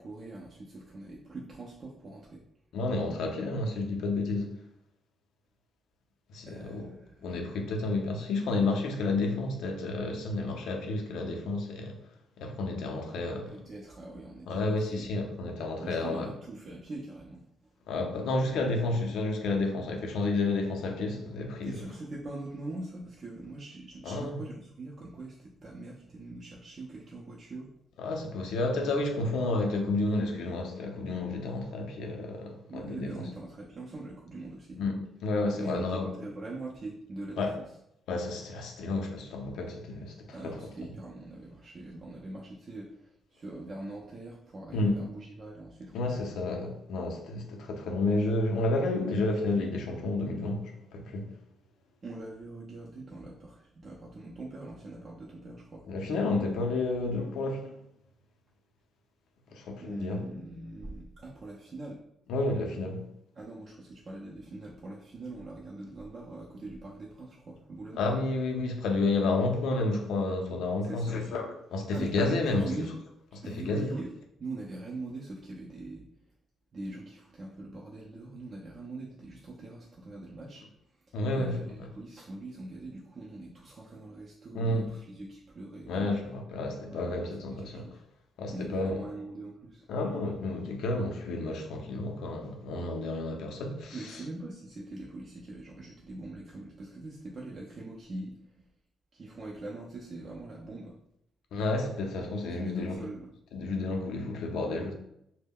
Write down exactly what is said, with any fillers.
courir ensuite, sauf qu'on n'avait plus de transport pour rentrer. Non, on est rentré à pied, hein, si je dis pas de bêtises. C'est, euh, on avait pris peut-être un Uber Street, je crois qu'on est marché jusqu'à la Défense, peut-être. Euh, ça, on est marché à pied jusqu'à la Défense et, et après on était rentré. Euh... Peut-être, ah oui, on était. Ouais, oui, si, si, on était rentré. On a tout fait à pied carrément. Ah, non, jusqu'à la Défense, je suis sûr, jusqu'à la Défense. On avait fait Champs-Élysées la Défense à pied, ça nous avait pris. T'es sûr que c'était pas un autre moment ça? Parce que moi, je sais pas pourquoi j'ai un souvenir comme quoi c'était ta mère qui était venue nous chercher ou quelqu'un en voiture. Ah, c'est possible. Ah, peut-être, ah oui, je confonds avec la Coupe du Monde, excuse-moi, c'était la Coupe du Monde où j'étais rentré à pied. Euh, ouais, de la Défense. On était rentré à pied ensemble, la Coupe du Monde aussi. Mmh. Ouais, ouais, c'est vrai. On est rentré vraiment à pied de la ouais. Défense. Ouais, ça c'était, ah, c'était long, je sais pas si tu t'en rappelles, c'était, c'était très ah, très hyper long. On avait marché, on avait marché tu sais, sur, vers Nanterre pour arriver mmh. vers Bougival et ensuite. Ouais, c'est ça. Non, c'était, c'était très très long. Mais je, on l'avait regardé déjà la finale de Ligue des Champions en deux mille vingt, je ne me rappelle plus. On l'avait regardé dans, l'appart... dans l'appartement de ton père, l'ancien appart de ton père, je crois. La finale, on n'était pas allé euh, pour la finale. Je ne sais plus le dire. Ah, pour la finale? Ouais, la finale. Ah non, moi je pensais que tu parlais des finales. Pour la finale, on l'a regardé dans un bar à côté du Parc des Princes, je crois. Ah oui, oui, oui, c'est près du. Il y avait un rond-point même, je crois, autour d'un rond-point. C'est ça. On s'était fait gazer même, on s'était, on s'était fait gazer. Nous, on n'avait rien demandé, sauf qu'il y avait des, des gens qui foutaient un peu le bordel dehors. Nous, on n'avait rien demandé, t'étais juste en terrasse quand on regardait le match. Ouais, ouais. La police, ils sont venus, ils ont gazé, du coup, on est tous rentrés dans le resto, mmh. on avait tous les yeux qui pleuraient. Ouais, je me rappelle, c'était pas agréable cette sensation. Ah, c'était pas. Ah non, on était calme, on suivait le match tranquillement, quoi. On n'en rien à personne. Mais je sais même pas si c'était les policiers qui avaient genre jeté des bombes lacrymogènes, parce que c'était pas les lacrymos qui, qui font avec la main, tu sais, c'est vraiment la bombe. Ouais, c'est peut-être ça, je trouve, c'est juste des gens, c'était juste des gens qui voulaient foutre le bordel.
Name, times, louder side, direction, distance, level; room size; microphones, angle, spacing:
voice 1, 0.0-2.4 6.5-7.4 13.2-15.1 15.8-17.5 21.6-27.7 32.7-34.8 35.5-37.6 40.3-46.2 52.0-55.8 59.8-62.0 63.4-68.0 70.8-71.3 71.9-72.1 72.4-72.9 73.4-74.1 74.4-76.1 76.7-80.6 81.3-86.1 86.9-88.0 88.5-89.9 93.9-98.4 99.1-101.0 102.6-103.3, right 2 dB, 45° right, 0.5 m, -42 dB
voice 2, 2.7-4.6 6.3-6.9 7.2-12.0 12.4-13.5 14.5-16.3 17.9-21.9 24.0-24.4 28.0-33.1 34.8-36.1 37.4-37.6 38.1-40.6 44.7-45.0 45.9-51.3 55.9-57.7 59.5-60.2 62.3-63.1 67.9-72.8 73.5-73.9 81.1-81.6 84.5-84.9 85.9-87.9 88.4-89.0 89.9-94.2 101.5-103.0 103.5-104.9, left 2 dB, 85° left, 0.5 m, -31 dB
2.2 x 2.0 x 3.5 m
cardioid pair, 90°, 0 cm